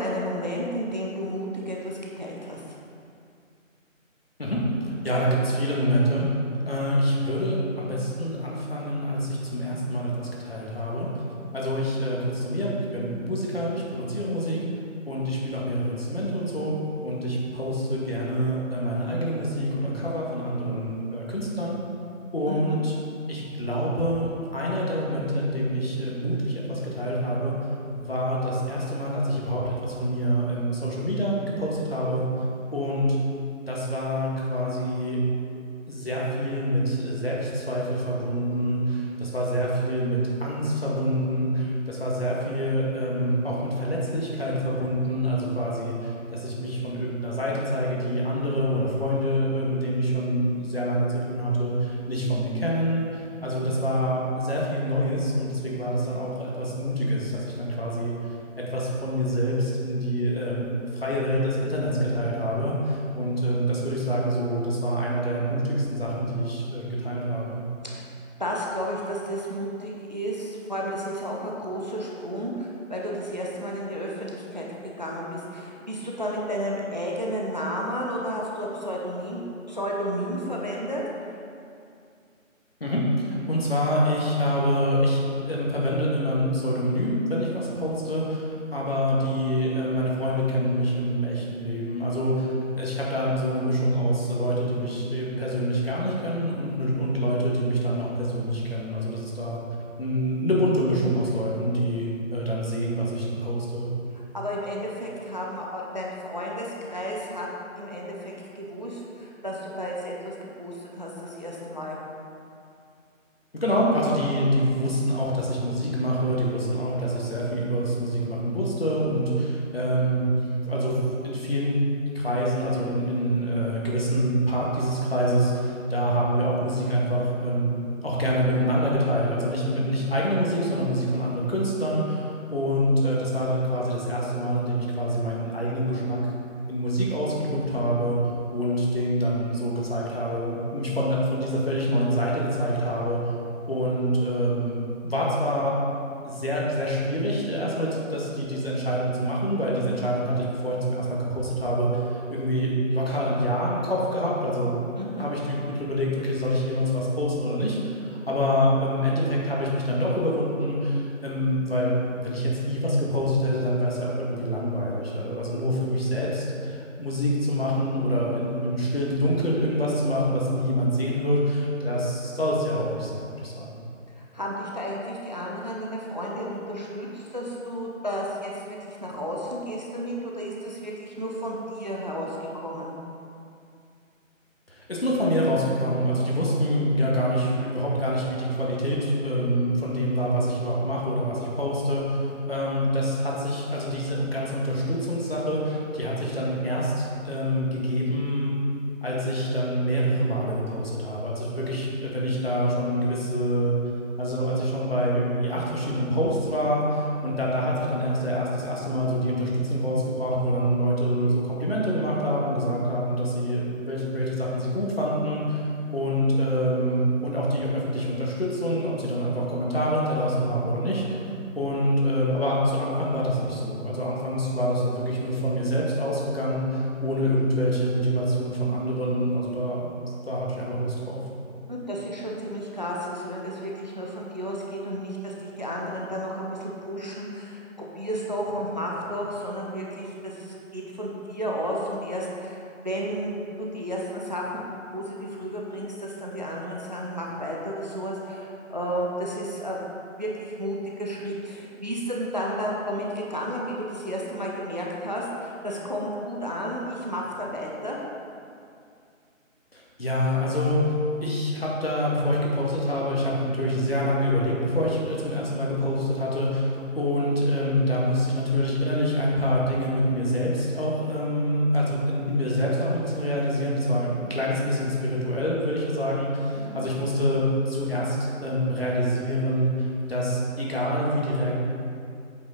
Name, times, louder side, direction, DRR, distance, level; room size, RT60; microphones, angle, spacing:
voice 1, 0.0-2.8 22.5-22.8 67.8-68.0 68.4-81.0 104.3-107.5 107.8-112.0 155.0-155.3 174.3-183.0 231.7-242.6 242.8-244.6 244.9-249.8 250.2-258.0 276.5-276.8, equal, 35° right, -3 dB, 0.8 m, -32 dB
voice 2, 5.0-6.3 6.7-11.1 11.5-14.6 15.1-16.7 17.0-21.8 22.3-22.9 23.3-32.2 32.7-33.2 33.7-35.2 35.9-60.7 60.9-67.6 82.8-99.6 100.0-103.9 113.5-121.0 121.2-121.8 122.1-127.7 128.0-136.2 136.7-138.1 138.5-143.4 143.7-144.7 145.0-145.8 146.2-154.9 155.2-173.8 184.7-198.5 199.0-203.7 204.2-215.7 215.9-221.2 221.6-229.9 230.3-231.2 259.7-260.9 261.2-281.5, equal, 45° left, -4 dB, 1.8 m, -26 dB
8.2 x 6.9 x 3.9 m, 2.4 s
figure-of-eight pair, 170°, 40 cm